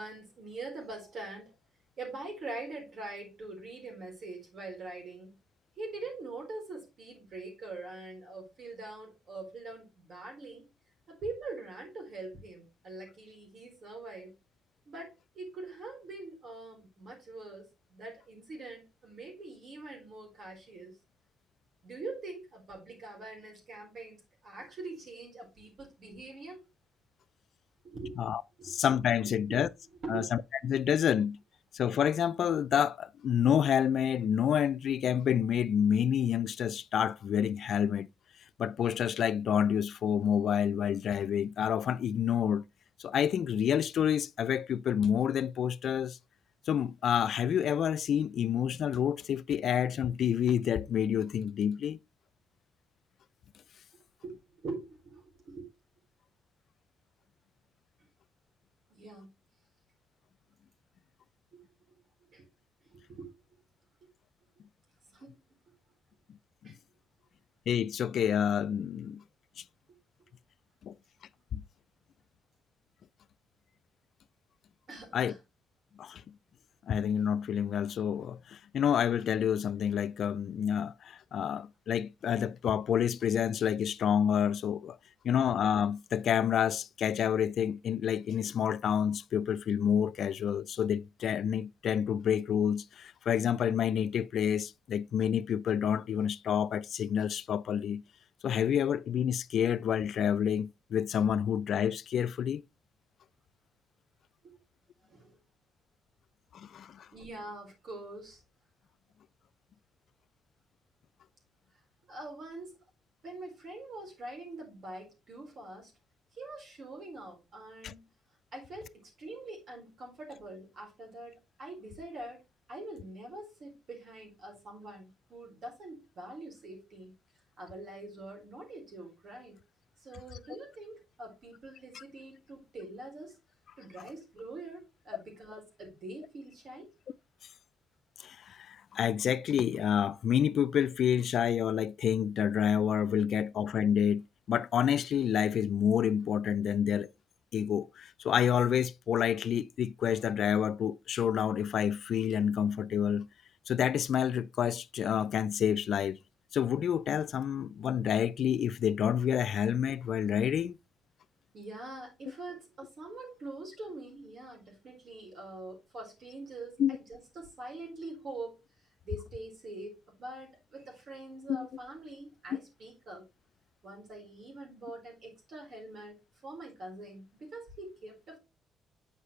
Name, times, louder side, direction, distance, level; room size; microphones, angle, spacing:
voice 1, 0.0-1.5 2.0-5.3 5.8-10.7 11.1-14.3 14.9-21.0 21.8-26.6 27.8-28.2 28.6-28.8 29.5-29.7 30.0-30.3 54.2-55.7 58.9-59.3 61.5-61.6 62.3-62.4 62.8-63.3 65.1-65.4 66.6-66.8 69.9-70.0 74.9-75.4 104.4-104.6 105.1-105.4 107.1-108.4 112.1-112.8 113.2-115.9 116.3-118.1 118.5-122.4 122.7-127.1 127.6-129.6 130.0-133.3 133.8-136.9 161.5-168.6 169.0-173.2 173.8-178.4, right 2 dB, 55° right, 4.3 m, -44 dB
voice 2, 28.2-29.7 30.1-31.4 31.7-38.1 38.6-42.6 43.0-46.2 46.7-52.0 66.6-66.7 67.7-69.2 70.8-71.0 71.5-71.6 75.1-75.3 76.0-76.2 76.9-85.0 85.2-98.0 98.4-102.6 106.5-107.1 117.8-117.9 131.9-132.0 138.2-147.1 147.5-153.3 153.7-156.2 156.5-160.8 166.8-167.0 171.5-171.7, left 9 dB, 65° left, 0.4 m, -29 dB
8.2 x 5.7 x 3.2 m
cardioid pair, 90°, 0 cm